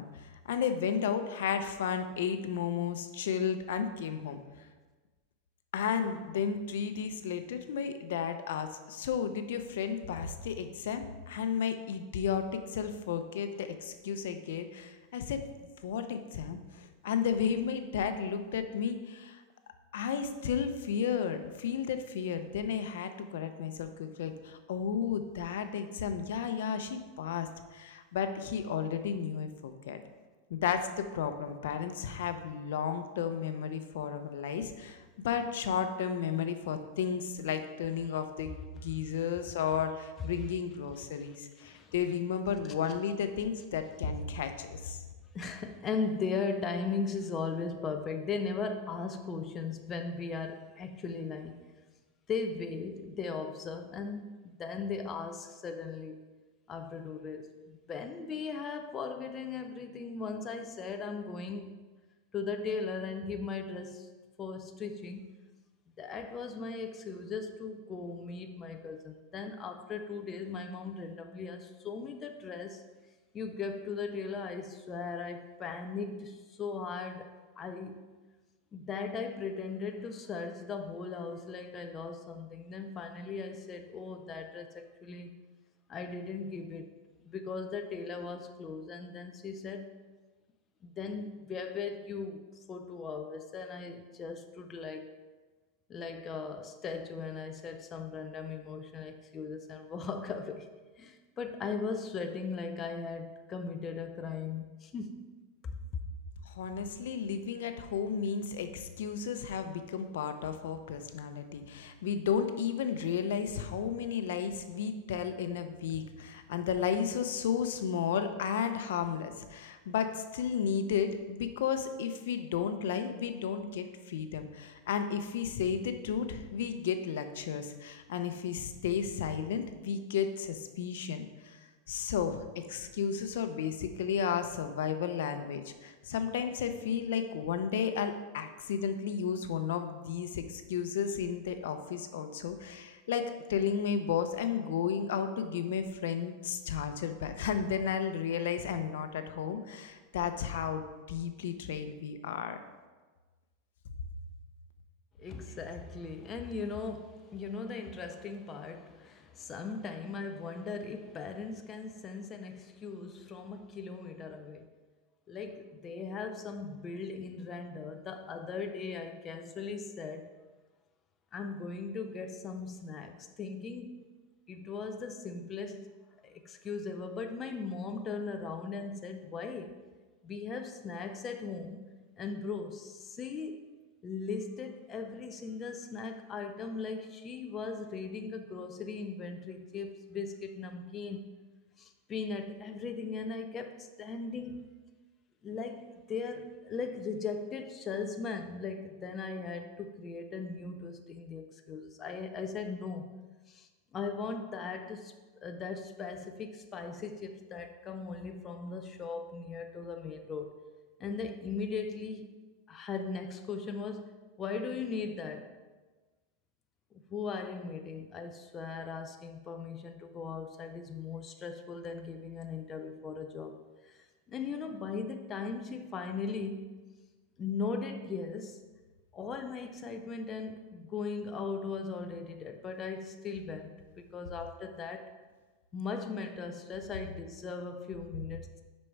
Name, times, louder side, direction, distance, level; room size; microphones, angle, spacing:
voice 1, 0.0-4.4 5.7-19.4 19.9-30.0 30.5-38.5 38.8-45.0 106.5-131.6 131.9-143.2 143.5-152.6, left 7 dB, 80° left, 0.6 m, -33 dB
voice 2, 41.3-41.9 42.6-42.7 45.3-51.7 52.3-56.3 56.7-61.8 62.3-64.1 64.4-65.4 66.0-72.8 73.3-78.0 78.7-85.4 85.9-86.9 87.2-89.9 90.8-95.2 95.9-100.7 101.0-105.3 105.6-106.0 155.2-164.7 165.3-170.3 171.3-174.1 174.5-176.0 176.2-179.8 180.2-191.3 191.8-194.7 195.4-203.1 203.5-205.1 205.4-210.6 211.0-212.3 212.7-215.5 216.9-223.6 223.8-226.8 227.4-228.6 229.1-235.2 235.7-238.5, left 5 dB, 20° left, 0.4 m, -38 dB
6.3 x 5.3 x 4.6 m
supercardioid pair, 165°, 0 cm